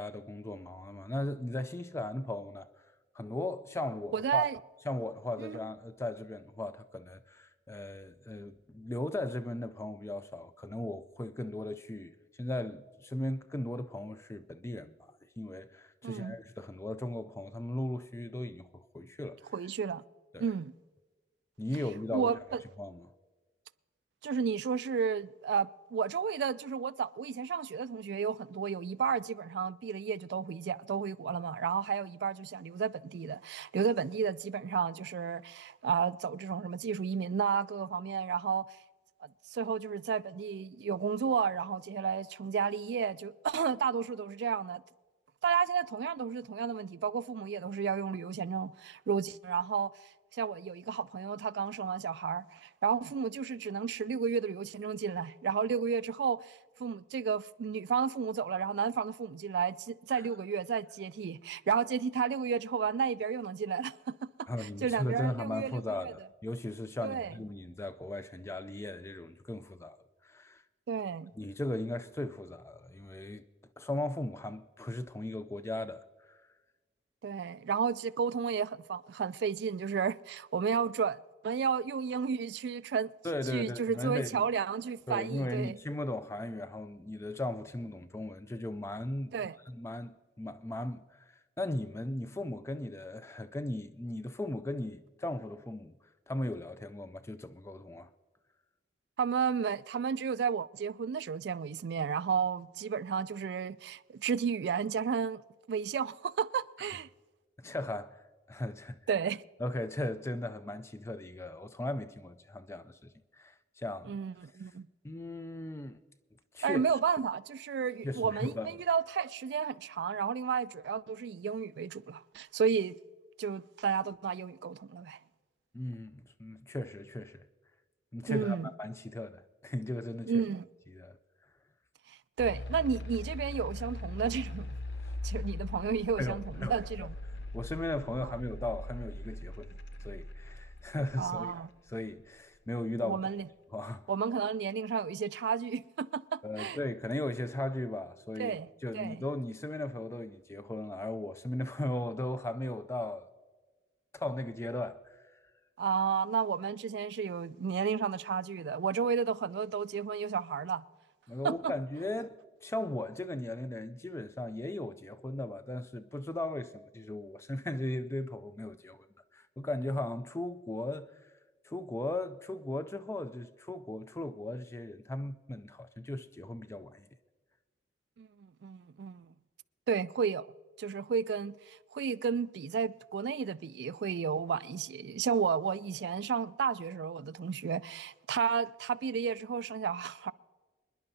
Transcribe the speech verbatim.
大家都工作忙了嘛。那你在新西兰的朋友呢？很多像我的话，我像我的话，在家、嗯、在这边的话，他可能呃呃留在这边的朋友比较少，可能我会更多的去。现在身边更多的朋友是本地人吧，因为之前认识的很多的中国朋友，嗯、他们陆陆续续都已经回回去了。回去了，对，嗯。你有遇到过这样的情况吗？就是你说是呃，我周围的就是我早我以前上学的同学有很多，有一半基本上毕了业就都回家都回国了嘛，然后还有一半就想留在本地的，留在本地的基本上就是啊、呃、走这种什么技术移民呐、啊、各个方面，然后呃最后就是在本地有工作，然后接下来成家立业，就大多数都是这样的。大家现在同样都是同样的问题，包括父母也都是要用旅游签证入境。然后像我有一个好朋友，他刚生完小孩，然后父母就是只能持六个月的旅游签证进来，然后六个月之后，父母这个女方的父母走了，然后男方的父母进来，再六个月再接替，然后接替他六个月之后完，那一边又能进来了，就两边六个月六个月的，尤其是像你你在国外成家立业的这种就更复杂了。对，你这个应该是最复杂的，因为双方父母还不是同一个国家的。对，然后这沟通也很方很费劲，就是我们要转，我们要用英语去传，对对对，去就是作为桥梁去翻译。对，因为你听不懂韩语，然后你的丈夫听不懂中文，这就蛮对蛮蛮蛮。那你们，你父母跟你的跟你你的父母跟你丈夫的父母，他们有聊天过吗？就怎么沟通啊？他们没，他们只有在我们结婚的时候见过一次面，然后基本上就是肢体语言加上微笑。这还对 ，OK， 这真的很蛮奇特的一个，我从来没听过像这样的事情。像嗯嗯，但是没有办法，就是我们因为遇到太时间很长，然后另外主要都是以英语为主了，所以就大家都拿英语沟通了呗。嗯嗯，确实确实。你这个还蛮蛮奇特的，嗯、你这个真的确实蛮奇特的。嗯、对，那你你这边有相同的这种，就你的朋友也有相同的这种。我身边的朋友还没有到，还没有一个结婚，所以，啊、所以所以没有遇到我们我们可能年龄上有一些差距。呃，对，可能有一些差距吧，所以就你都你身边的朋友都已经结婚了，而我身边的朋友都还没有到到那个阶段。啊，那我们之前是有年龄上的差距的，我周围的都很多都结婚有小孩了。我感觉像我这个年龄的人，基本上也有结婚的吧，但是不知道为什么，就是我身边这一堆朋友没有结婚的。我感觉好像出国、出国、出国之后，就是出国出了国这些人，他们好像就是结婚比较晚一点。嗯嗯嗯，对，会有。就是会跟会跟比在国内的比会有晚一些，像我我以前上大学的时候，我的同学他他毕了业之后生小孩，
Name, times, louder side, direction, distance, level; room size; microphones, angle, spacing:
voice 1, 0.0-2.7 3.1-4.5 4.9-19.5 20.3-20.4 21.6-22.4 22.8-23.1 64.5-70.0 70.2-70.6 71.4-73.4 73.8-76.4 83.2-84.5 85.1-89.3 89.7-95.9 96.3-98.1 107.6-109.0 109.6-114.2 115.0-116.0 116.5-116.8 118.0-118.7 125.7-127.4 128.1-130.4 130.9-131.2 135.0-135.1 136.2-137.1 137.5-139.8 140.0-141.5 141.9-143.2 143.7-144.1 146.4-153.3 154.1-155.3 161.3-169.1 169.3-171.3 171.6-177.1, left 1 dB, 15° left, 0.4 m, -37 dB
voice 2, 4.1-4.6 5.4-5.6 16.0-16.4 19.5-20.0 20.4-20.7 22.1-22.6 24.2-38.7 39.2-44.8 45.4-49.9 50.3-64.2 64.6-66.1 67.0-67.3 70.9-71.3 77.2-81.2 81.4-83.1 83.5-85.8 89.3-89.6 99.2-105.4 105.7-107.1 109.1-109.4 114.1-114.9 116.6-123.0 123.4-125.2 128.3-128.7 130.3-130.6 132.1-134.7 135.2-137.1 141.2-141.7 143.0-143.5 144.1-146.8 148.4-148.7 148.9-149.2 155.8-160.8 161.4-161.7 178.2-179.3 179.9-180.5 180.8-190.3, right 6 dB, 65° right, 0.3 m, -32 dB
sound 1, 132.4-141.5, left 1 dB, 70° left, 0.7 m, -40 dB
26.0 x 10.5 x 2.8 m
head